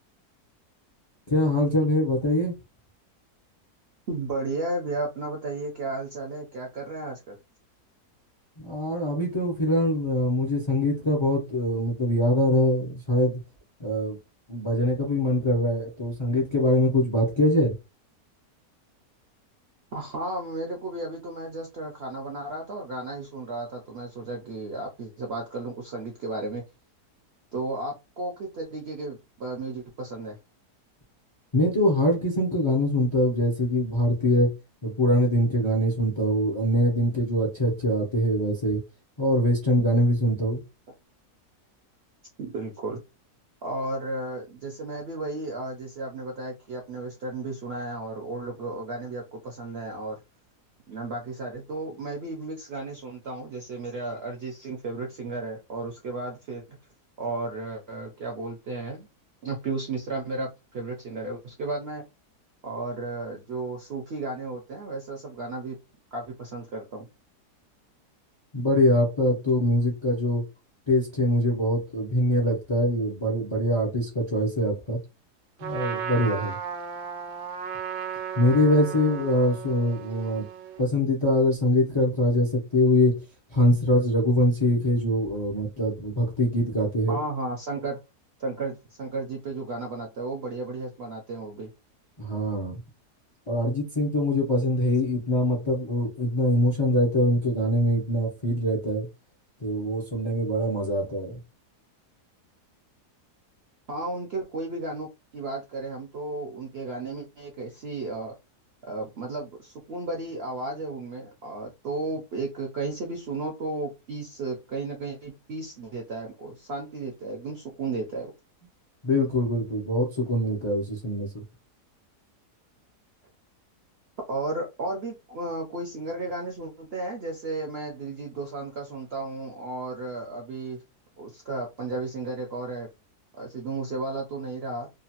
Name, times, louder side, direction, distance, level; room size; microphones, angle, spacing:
voice 1, 1.3-2.5 8.6-13.4 13.8-14.2 14.5-17.7 31.5-34.5 34.8-38.8 39.2-40.6 68.5-70.4 70.9-75.0 75.6-76.6 78.4-80.5 80.8-83.2 83.5-87.2 92.2-92.8 93.5-99.1 99.6-101.4 119.0-121.4, left 1 dB, 50° left, 0.3 m, -23 dB
voice 2, 4.1-7.4 19.9-26.6 27.5-30.4 42.4-43.0 43.6-50.2 50.9-56.8 57.2-59.1 59.4-62.0 62.6-65.8 66.1-67.1 87.1-88.0 88.4-91.7 103.9-108.3 108.8-118.3 124.3-130.8 131.2-132.9 133.4-134.9, right 2 dB, 60° right, 0.6 m, -34 dB
Trumpet, 75.6-80.8, right 7 dB, 80° right, 1.1 m, -35 dB
2.9 x 2.2 x 2.8 m
omnidirectional pair, 1.7 m